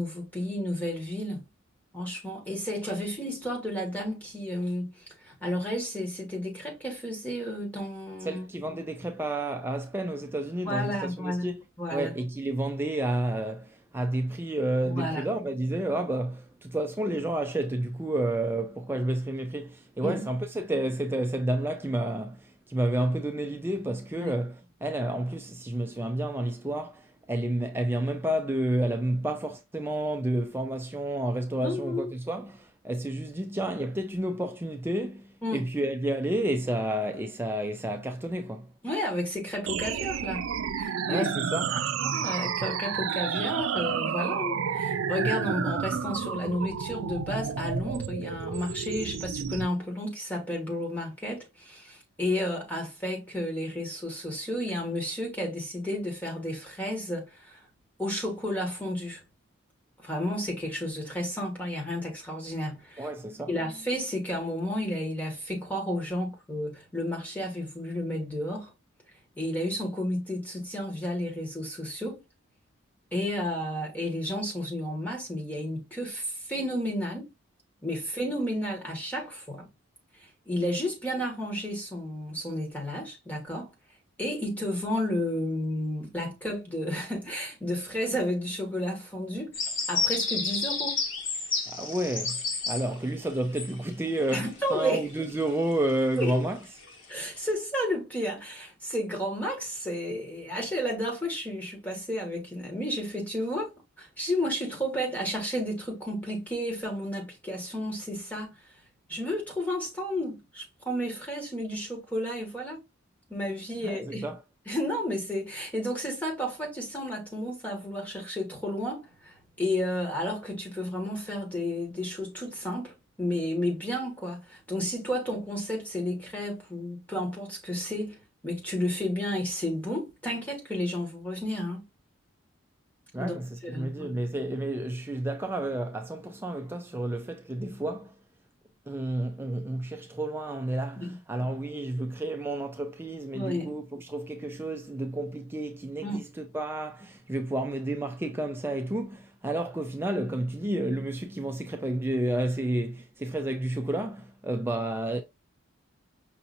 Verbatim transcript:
nouveau pays, nouvelle ville. Franchement. Et c'est, tu avais vu l'histoire de la dame qui... euh, alors elle, c'est- c'était des crêpes qu'elle faisait euh, Celle dans... qui vendait des crêpes à, à Aspen aux États-Unis dans une Voilà, station de voilà, ski. Ouais, voilà, et qui les vendait à, à des prix, euh, des prix voilà. d'or, bah, disait, ah bah, de toute façon, les gens achètent, du coup, euh, pourquoi je baisserais mes prix? Et ouais, c'est un Et, peu cette, cette, cette dame-là qui m'a, qui m'avait un peu donné l'idée parce que, ouais. euh, elle, euh, en plus, si je me souviens bien dans l'histoire, elle est, elle vient même pas de, elle a même pas forcément de formation en Non, restauration ou quoi non, que ce soit. Elle s'est juste dit, tiens, il y a peut-être une opportunité. non. Et Mm. puis elle y est allée et ça, et ça, et ça a cartonné, quoi. Ouais, avec ses crêpes au caviar, là. Ouais, c'est ça. Euh, crêpes au caviar, euh, voilà. Regarde, en, en restant sur la nourriture de base, à Londres, il y a un marché, je sais pas si tu connais un peu Londres, qui s'appelle Borough Market. Et euh, avec euh, les réseaux sociaux, il y a un monsieur qui a décidé de faire des fraises au chocolat fondu. Vraiment, c'est quelque chose de très simple, hein, il n'y a rien d'extraordinaire. Ouais, c'est Il ça. a fait, c'est qu'à un moment, il a, il a fait croire aux gens que le marché avait voulu le mettre dehors. Et il a eu son comité de soutien via les réseaux sociaux. Et, euh, et les gens sont venus en masse, mais il y a une queue phénoménale, mais phénoménale à chaque fois. Il a juste bien arrangé son, son étalage, d'accord? Et il te vend le, la cup de, de fraises avec du chocolat fondu à presque dix euros. Ah ouais. Alors que lui, ça doit peut-être lui coûter euh, Non, un ou mais deux euros euh, grand oui, max. c'est ça le pire. C'est grand max. C'est... Ah, je- la dernière fois, je suis, je suis passée avec une amie, j'ai fait, tu vois, je dis, moi, je suis trop bête à chercher des trucs compliqués, faire mon application, c'est ça. Je veux trouver un stand. Je prends mes fraises, je mets du chocolat et voilà. Ma vie Ouais, c'est est... ça. Non, mais c'est... Et donc c'est ça, parfois, tu sais, on a tendance à vouloir chercher trop loin. Et euh, alors que tu peux vraiment faire des, des choses toutes simples, mais, mais bien, quoi. Donc si toi, ton concept, c'est les crêpes ou peu importe ce que c'est, mais que tu le fais bien et que c'est bon, t'inquiète que les gens vont revenir, hein. Ouais, Donc, c'est ce que je euh, me dis. Mais, c'est- mais je suis d'accord avec- à cent pour cent avec toi sur le fait que des fois, on, on- on cherche trop loin, on est là. Alors oui, je veux créer mon entreprise, mais du oui. coup, il faut que je trouve quelque chose de compliqué qui Mm. n'existe pas. Je vais pouvoir me démarquer comme ça et tout. Alors qu'au final, comme tu dis, le monsieur qui vend ses crêpes avec du, euh, ses, ses fraises avec du chocolat, euh, bah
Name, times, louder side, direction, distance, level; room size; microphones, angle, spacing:
voice 1, 0.0-1.5 1.9-8.5 10.6-11.5 11.8-12.1 14.8-15.2 20.0-20.2 24.2-24.3 31.6-32.1 35.4-35.6 38.8-40.4 40.8-41.3 41.7-57.6 58.0-59.2 60.0-63.1 63.5-68.7 69.4-72.2 73.1-77.3 77.8-79.7 80.1-83.7 84.2-89.6 89.9-91.0 94.3-95.1 96.2-96.4 97.1-108.6 109.1-112.8 113.3-114.2 114.7-131.8 133.2-133.3 133.6-134.1 141.0-141.2 143.3-143.7 146.0-146.2, left 1 dB, 10° left, 1.5 m, -32 dB
voice 2, 8.2-11.6 11.9-38.7 41.1-41.8 63.0-63.5 91.7-96.6 113.8-114.4 133.1-138.2 138.9-155.2, right 1 dB, 10° right, 0.3 m, -30 dB
sound 1, 39.7-49.7, right 7 dB, 85° right, 0.4 m, -30 dB
sound 2, 89.5-94.7 95.0-96.3 96.6-97.4, left 4 dB, 75° left, 1.3 m, -31 dB
5.6 x 2.7 x 2.6 m
head